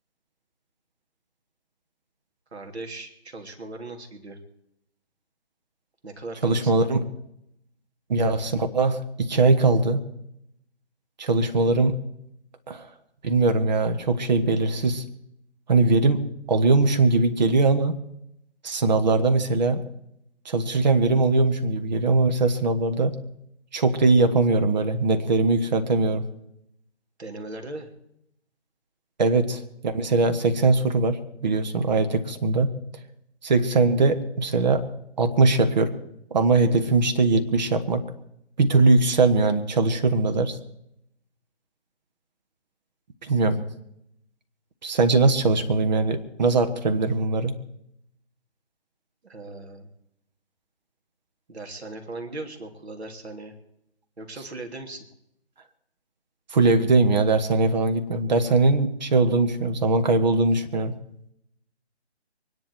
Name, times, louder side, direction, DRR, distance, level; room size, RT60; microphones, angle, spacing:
voice 1, 2.5-4.4 6.0-6.9 27.2-27.9 49.2-49.9 51.5-53.5 54.2-55.1, right 2 dB, 70° right, 4 dB, 3.1 m, -38 dB
voice 2, 6.4-7.1 8.1-10.0 11.2-12.0 12.7-12.9 13.2-15.0 15.7-16.2 16.5-17.9 18.6-19.8 20.4-23.1 23.7-26.2 29.2-32.7 33.4-34.8 35.2-36.0 36.3-38.0 38.6-40.6 43.2-43.6 44.8-47.5 56.5-60.9, right 3 dB, 40° right, 7 dB, 1.5 m, -21 dB
24.0 x 10.5 x 4.7 m, 0.77 s
figure-of-eight pair, 160°, 33 cm